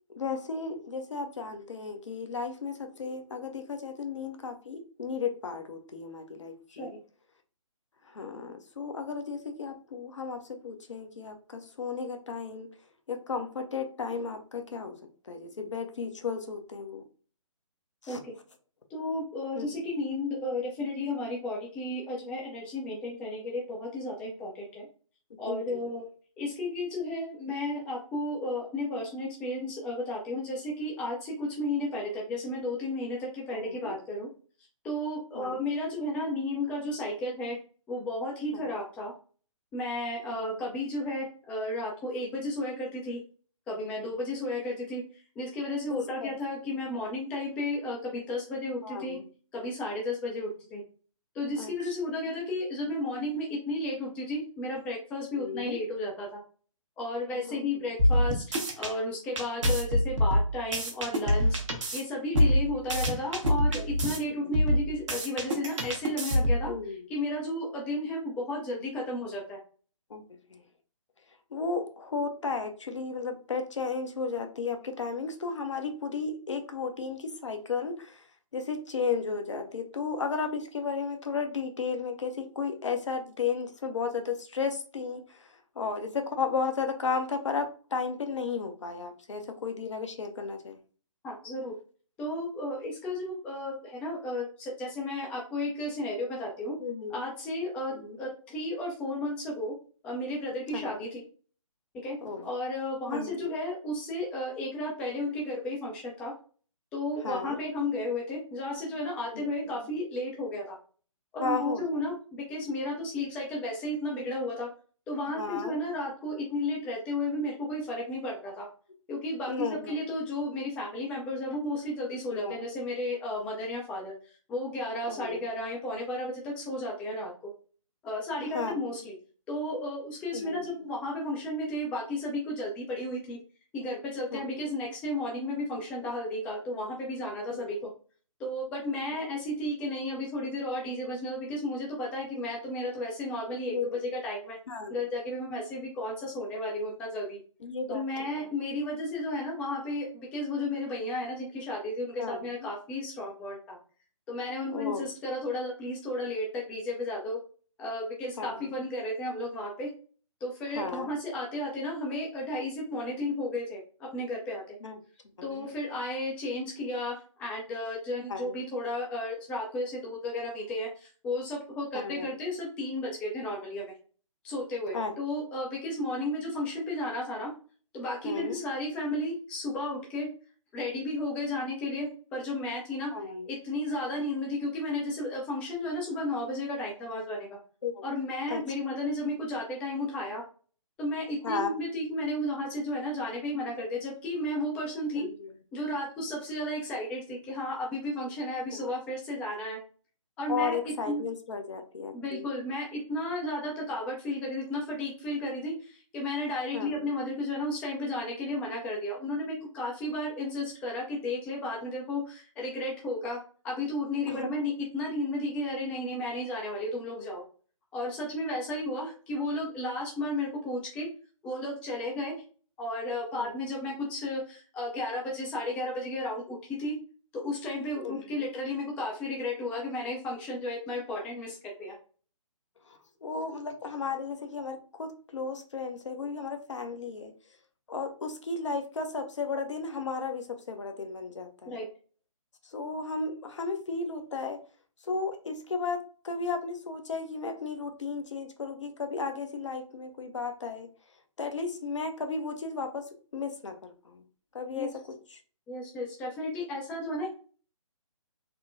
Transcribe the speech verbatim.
वैसे जैसे आप जानते हैं कि लाइफ में सबसे अगर देखा जाए तो नींद काफ़ी नीडेड पार्ट होती है हमारी लाइफ की। राइट। हाँ, सो अगर जैसे कि आप पू हम आपसे पूछें कि आपका सोने का टाइम या कंफर्टेड टाइम आपका क्या हो सकता है? जैसे बेड रिचुअल्स होते हैं वो? ओके। तो अ, हुँ, जैसे कि नींद अ, डेफ़िनेटली हमारी बॉडी की अ, जो है एनर्जी मेंटेन करने के लिए बहुत ही ज़्यादा इम्पोर्टेंट है। और बिल्कुल। अ, इसके लिए जो है मैं आपको अ, अपने पर्सनल एक्सपीरियंस अ, बताती हूँ। जैसे कि आज से कुछ महीने पहले तक, जैसे मैं दो तीन महीने तक के पहले की हाँ, बात करूँ, तो हाँ, अ, मेरा जो है ना नींद का जो साइकिल है, वो बहुत ही हाँ, ख़राब था। मैं अ, कभी जो है अ, रात को एक बजे सोया करती थी, कभी मैं दो बजे सोया करती थी, जिसकी वज़ह से होता क्या था कि मैं मॉर्निंग टाइम पे अ, कभी दस बजे उठती थी, हाँ, कभी साढ़े दस बजे उठती थी। तो जिसकी वज़ह से अच्छा। होता क्या था कि जब मैं मॉर्निंग में इतनी लेट उठती थी, मेरा ब्रेकफ़ास्ट भी उतना ही हुँ, लेट हो जाता था। और वैसे हाँ, ही ब्रेकफ़ास्ट और उसके बाद अ, जैसे बाथ टाइम और लंच, ये सभी डिले होता रहता था। और इतना लेट उठने की वजह की की वज़ह से ना ऐसे लगने लग गया था हुँ, कि मेरा जो अ, दिन है वो बहुत जल्दी खत्म हो जाता है। ओके। वो होता है एक्चुअली मतलब बेड चेंज हो जाती है आपकी टाइमिंग्स तो हमारी पूरी एक रूटीन की साइकिल जैसे चेंज हो जाती है। तो अगर आप इसके बारे में थोड़ा डिटेल में कैसे कोई ऐसा दिन जिसमें बहुत ज़्यादा स्ट्रेस थी और जैसे खौ बहुत ज़्यादा काम था पर आप टाइम पे नहीं हो पाया आपसे, ऐसा कोई दिन अगर शेयर करना चाहें? हाँ, ज़रूर। तो अ, इसका जो अ, है ना अ, स जैसे मैं आपको एक सिनेरियो बताती हूँ। हुँ, हुँ। आज से अ हुँ। अ, तीन और चार मंथ्स अगो अ, मेरे ब्रदर की हाँ, शादी थी, ठीक है? ओह! और अ, वहाँ हाँ से जो जी। है उससे अ, एक रात पहले उनके घर पे ही फंक्शन था, तो वहाँ हाँ। पे हम गए हुए थे, जहाँ से जो है ना आते हुए ओके। काफ़ी लेट हो गया था। और हाँ, मैं हो जो हूँ ना, जाता है। बिकॉज़ मेरा तो स्लीप साइकिल वैसे ही इतना बिगड़ा हुआ था, तो वहाँ पे जो हाँ, है ना रात को इतनी लेट रहते हुए भी मेरे को कोई फ़र्क नहीं पड़ रहा था। क्योंकि बाकी नो, सबके नो, लिए तो जो मेरी फैमिली मेंबर्स हैं वो मोस्टली जल्दी सो जाते हैं। नो। जैसे मेरे अ, मदर या फादर, वो ग्यारह साढ़े ओह! ग्यारह या पौने बारह बजे तक सो जाते हैं रात को। अ, साढ़े ग्यारह हाँ। तक मोस्टली। तो अ, उस केस में ना जब हुँ, वो वहाँ पे फंक्शन में थे, बाकी सभी को जल्दी पड़ी हुई थी कि घर पे चलते हाँ। हैं, बिकॉज़ नेक्स्ट डे मॉर्निंग में भी फंक्शन था हल्दी का, तो वहाँ पे भी जाना था सभी को। तो बट मैं ऐसी थी कि नहीं, अभी थोड़ी देर और डीजे बजने दो, बिकॉज़ मुझे तो पता है कि मैं तो मेरा तो वैसे नॉर्मली एक दो बजे का टाइम है। हाँ, घर जाके भी मैं वैसे भी कौन-सा सोने वाली हूँ इतना जल्दी। ये तो बात तो मैं है। मेरी वज़ह से जो है ना वहाँ पे, बिकॉज़ वो जो मेरे भैया हैं ना जिनकी शादी थी, उनके साथ हाँ, मेरा काफ़ी स्ट्रॉन्ग बॉन्ड था। तो मैंने उनको ओह! इंसिस्ट करा, थोड़ा प्लीज़ थोड़ा लेट तक डीजे बजा दो, अ, बिकॉज़ काफ़ी हाँ, फन कर रहे थे हम लोग वहाँ पे। तो फिर हाँ, वहाँ से आते-आते ना हमें अ, ढाई से पौने तीन हो गए थे अपने घर पे आते। अच्छा, तो फिर आए, चेंज किया एंड जन जो हाँ, भी थोड़ा अ, रात को जैसे दूध वगैरह पीते हैं, वो सब हो हाँ, करते-करते सब तीन बज गए थे नॉर्मली हमें, सोते हुए। अ, तो अ, बिकॉज़ मॉर्निंग में जो फंक्शन पे जाना था ना, तो बाकी फिर हुँ, सारी फैमिली सुबह उठ के रेडी भी हो गए जाने के लिए, पर जो मैं थी ना, हाँ, इतनी ज़्यादा नींद में थी, क्योंकि मैंने जैसे अ, फंक्शन जो है ना सुबह नौ बजे का टाइम था वहाँ जाने का। ओह! और मैं मेरी अच्छा, मदर ने जब मेरे को जाते टाइम उठाया, तो मैं इतनी हाँ, नींद में थी कि मैंने वहाँ से जो है ना जाने पे ही मना कर दिया, जबकि मैं वो पर्सन थी हाँ जी, जो रात को सबसे ज़्यादा एक्साइटेड थी कि हाँ, अभी भी फंक्शन है, अभी हाँ, सुबह फिर से जाना है। और और मैं इतनी एक्साइटमेंट्स बढ़ जाती है आपकी। बिल्कुल, मैं इतना ज़्यादा थकावट फ़ील कर रही थी, इतना फटीग फ़ील कर रही थी कि मैंने डायरेक्टली हाँ, अपनी मदर को जो है ना उस टाइम पे जाने के लिए मना कर दिया। उन्होंने मेरे को काफ़ी बार इंसिस्ट करा कि देख ले, बाद में तेरे को रिग्रेट होगा, अभी तू उठ नहीं रही, बट मैं नी इतना नींद में थी कि अरे नहीं, नहीं मैं नहीं जाने वाली हूँ, तुम लोग जाओ। और सच में वैसा ही हुआ कि वो लोग लास्ट बार मेरे को पूछ के वो लोग चले गए। और अ, बाद में जब मैं कुछ अ, ग्यारह बजे साढ़े ग्यारह बजे के अराउंड उठी थी, तो उस टाइम पे उठ के लिटरली मेरे को काफ़ी रिग्रेट हुआ कि मैंने ये फंक्शन जो है इतना इम्पोर्टेंट मिस कर दिया। वो मतलब हमारे जैसे कि हमारे खुद क्लोज़ फ्रेंड्स हैं, कोई हमारा फैमिली है और उसकी लाइफ़ का सबसे बड़ा दिन हमारा भी सबसे बड़ा दिन बन जाता है। राइट। सो हम हमें फ़ील होता है। सो इसके बाद कभी आपने सोचा है कि मैं अपनी रूटीन चेंज करूँ कि कभी आगे ऐसी लाइफ़ में कोई बात आए, तो एटलीस्ट मैं कभी वो चीज़ वापस मिस ना कर पाऊँ? कभी ऐसा यस, कुछ? यस, यस, डेफ़िनिटली ऐसा जो है ना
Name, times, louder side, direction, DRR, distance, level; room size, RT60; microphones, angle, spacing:
voice 1, 0.2-6.9 8.1-10.4 10.6-11.3 11.8-12.7 13.1-14.9 15.3-17.0 18.0-18.2 19.6-19.7 25.5-25.8 33.8-33.9 35.3-35.6 40.3-40.4 45.9-46.0 48.8-49.2 51.6-51.7 55.4-55.8 57.5-57.6 63.8-63.9 66.7-67.0 70.1-70.2 71.5-77.9 78.5-85.2 85.8-90.8 96.8-97.2 97.9-98.2 100.7-100.9 102.2-102.5 103.1-103.5 107.2-107.6 109.3-109.4 111.4-111.8 115.3-115.8 119.5-119.9 122.3-122.6 125.1-125.4 128.5-128.8 130.3-130.6 134.3-134.4 137.5-137.7 143.7-144.0 144.7-145.0 147.6-148.0 152.2-152.4 154.7-155.0 158.4-158.5 160.8-161.1 164.8-164.9 165.5-165.6 168.3-168.6 171.9-172.3 174.9-175.1 178.2-178.6 183.1-183.5 187.8-188.0 188.5-188.6 191.4-191.7 195.2-195.5 198.7-198.8 200.5-202.4 206.7-206.9 214.2-214.5 223.3-223.5 228.0-228.4 233.2-237.3 237.9-241.7 242.7-244.6 245.1-246.0 246.2-250.9 251.4-253.0 253.3-253.7 254.5-254.9, left 5 dB, 60° left, 5 dB, 0.7 m, -34 dB
voice 2, 18.9-24.9 25.4-26.1 26.4-34.3 34.8-37.6 37.9-39.1 39.7-43.2 43.7-49.2 49.5-50.8 51.3-56.4 57.0-58.4 58.8-69.6 91.2-91.7 92.2-96.8 97.1-99.8 100.0-101.2 102.0-102.2 102.4-106.3 106.9-110.8 111.3-114.7 115.1-118.7 119.1-124.1 124.5-127.5 128.0-129.2 129.5-133.4 133.7-137.9 138.4-144.6 144.9-147.4 147.9-153.8 154.3-157.4 157.8-159.9 160.4-164.8 165.4-173.9 174.4-177.5 177.9-180.3 180.7-183.1 183.5-187.6 188.0-190.4 191.0-195.3 195.7-199.8 200.4-201.2 202.1-213.4 213.6-217.4 217.9-221.1 221.4-222.3 222.8-226.9 227.3-231.9 241.7-241.9 254.7-254.9 255.7-257.3, left 1 dB, 5° left, -3 dB, 0.4 m, -33 dB
sound 1, 58.0-58.9 59.4-62.0 62.3-64.2 64.5-66.7, equal, 60° right, 1.0 m, -25 dB
3.7 x 2.2 x 2.5 m, 0.39 s
figure-of-eight pair, 140°, 17 cm